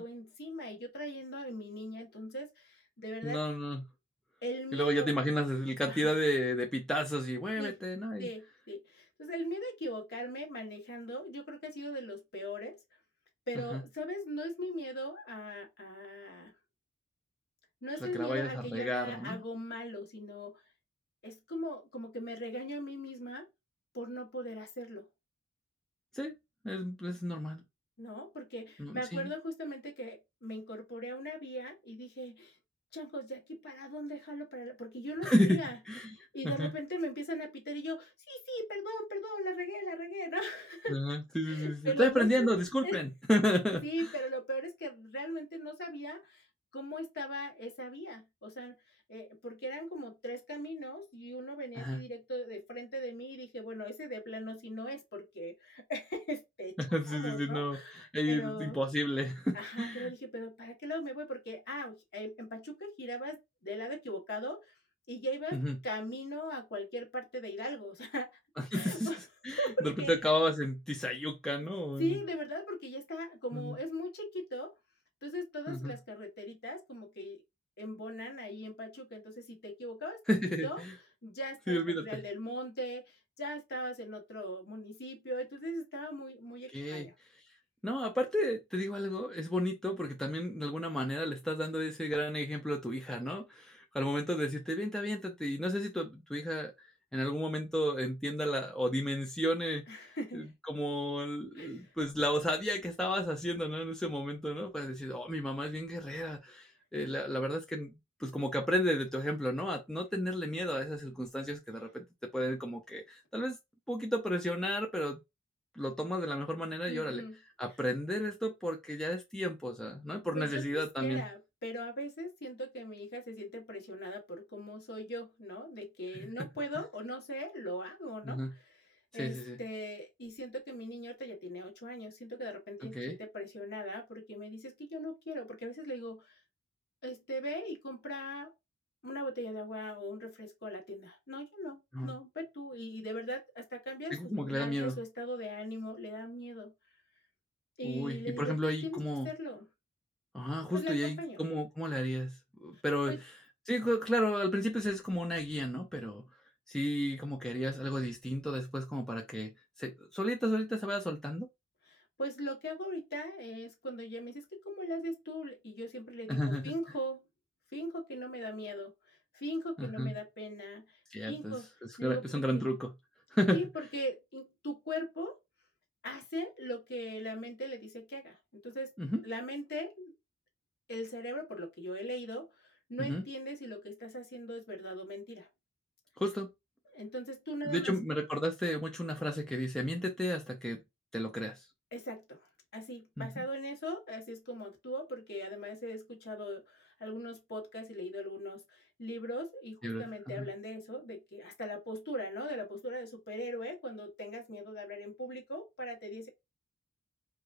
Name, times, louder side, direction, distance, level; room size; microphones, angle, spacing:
voice 1, 0.0-3.4 4.4-5.1 5.8-6.1 7.6-7.7 8.2-12.7 13.5-16.5 17.8-20.5 21.2-23.5 23.9-25.1 28.0-32.5 32.9-35.8 36.3-41.0 41.5-42.5 42.8-43.0 43.8-46.5 46.7-48.7 49.1-56.7 57.1-58.8 59.5-64.7 65.1-65.6 65.8-68.4 68.7-69.2 69.6-70.1 72.0-74.7 75.2-77.4 77.8-80.8 81.2-87.1 99.9-100.5 101.5-101.9 116.9-117.4 117.7-117.8 120.3-128.8 129.1-136.4 137.0-138.5 139.0-146.7 147.8-148.5 148.8-149.0 149.2-149.7 150.7-151.4 153.1-153.2 161.8-167.2 167.7-171.0 171.3-171.7 172.0-172.6 173.5-175.3 176.0-178.4 178.6-178.9 179.2-180.1 180.9-185.5 186.9-187.9 191.9-192.5 192.7-206.3, equal, 50° left, 1.2 m, -40 dB
voice 2, 3.2-3.8 4.7-8.3 13.7-13.8 18.1-19.4 26.1-26.3 26.6-27.6 28.8-29.3 35.2-35.6 35.9-36.1 36.4-36.7 40.9-44.1 51.8-52.0 56.8-57.8 58.1-60.1 65.5-65.8 68.7-69.1 69.4-72.2 73.5-73.8 75.7-75.9 80.3-80.9 81.7-82.2 86.7-87.1 87.8-96.7 97.1-99.8 100.3-107.9 108.2-112.0 112.3-113.6 113.9-115.2 115.8-117.2 117.6-121.2 128.2-128.5 129.1-129.6 132.9-133.1 141.9-142.1 144.1-145.0 147.8-149.3 150.3-152.3 152.6-153.2 153.7-156.2 156.7-159.5 159.8-161.5 166.3-166.7 169.8-170.1 171.1-171.6 172.0-172.9 173.3-173.6 179.0-179.2 183.0-183.2 186.2-186.5 187.6-190.8 191.1-191.6 193.2-193.4 199.8-200.5, equal, 5° left, 0.5 m, -33 dB
4.7 x 2.3 x 2.4 m
head